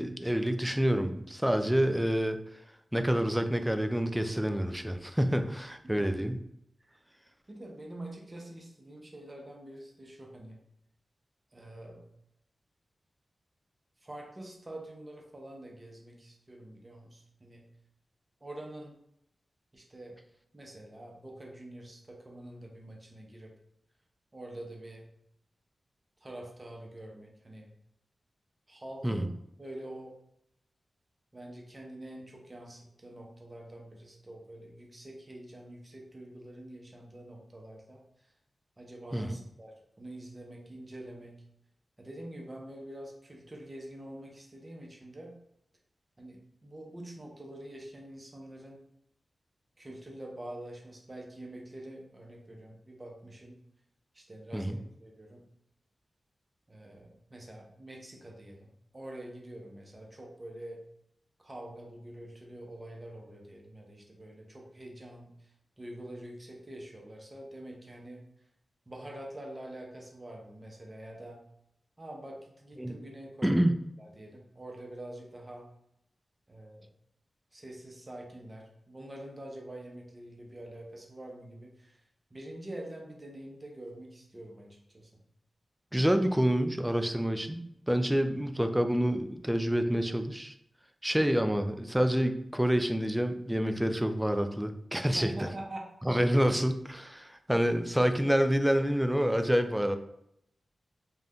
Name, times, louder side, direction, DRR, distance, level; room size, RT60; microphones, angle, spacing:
voice 1, 0.0-2.4 2.9-6.4 29.0-29.3 39.1-39.4 54.5-54.8 72.8-73.0 73.4-73.7 85.9-90.5 91.0-95.3 96.0-100.0, equal, 10° right, 7 dB, 0.4 m, -27 dB
voice 2, 7.5-10.6 11.5-12.1 14.0-17.7 18.4-19.0 19.7-20.2 20.5-23.5 24.3-25.1 26.2-27.7 28.7-30.1 31.3-38.3 38.8-41.4 42.0-45.4 46.2-48.8 49.8-53.6 54.1-55.4 56.7-60.8 61.4-68.5 68.9-71.4 72.0-73.7 74.0-75.7 76.5-76.9 77.5-82.0 82.3-85.2 95.1-95.9, right 1 dB, 35° right, 0 dB, 0.8 m, -46 dB
2.5 x 2.3 x 3.5 m, 0.77 s
cardioid pair, 45°, 0 cm